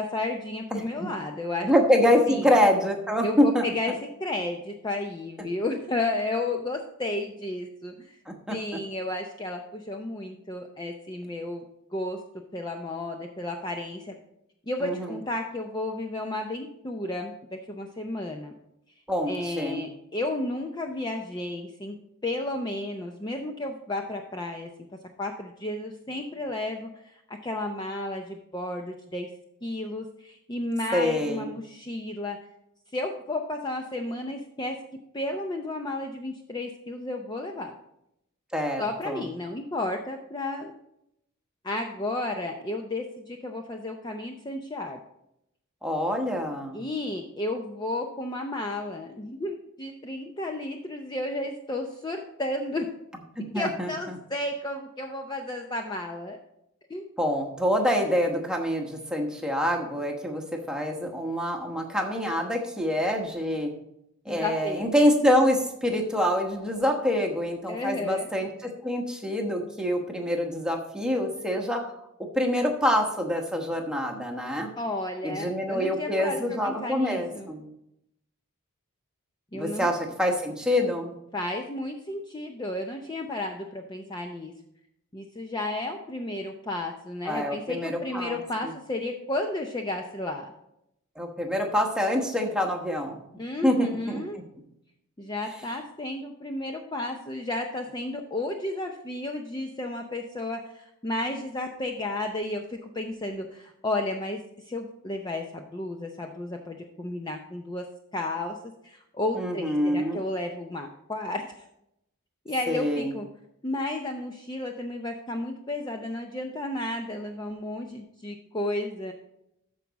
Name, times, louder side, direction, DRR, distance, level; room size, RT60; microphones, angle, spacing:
voice 1, 0.0-1.7 2.2-2.5 3.2-8.1 8.5-11.6 11.9-12.2 12.5-14.1 14.7-18.5 19.3-21.9 22.2-24.7 25.2-29.3 29.6-32.4 32.9-34.8 35.1-37.7 38.8-40.7 41.6-45.0 46.7-52.9 53.5-56.4 56.9-57.1 64.3-64.8 67.7-68.3 74.8-77.5 79.5-79.9 81.3-84.5 85.1-90.5 93.4-94.4 95.2-107.9 108.1-108.6 108.8-111.5 112.5-113.3 113.6-119.1, left 2 dB, 20° left, 3 dB, 0.5 m, -32 dB
voice 2, 0.7-1.1 1.6-3.7 5.4-5.5 8.3-8.8 14.8-15.1 19.1-19.8 30.9-31.5 38.5-39.2 45.8-46.8 53.4-54.2 57.2-63.7 64.2-71.8 72.3-74.7 75.2-77.6 79.5-81.2 87.2-88.7 91.2-93.2 93.6-94.4 109.4-110.2 112.7-113.1, equal, 5° right, 1 dB, 1.1 m, -26 dB
13.0 x 4.7 x 4.0 m, 0.79 s
head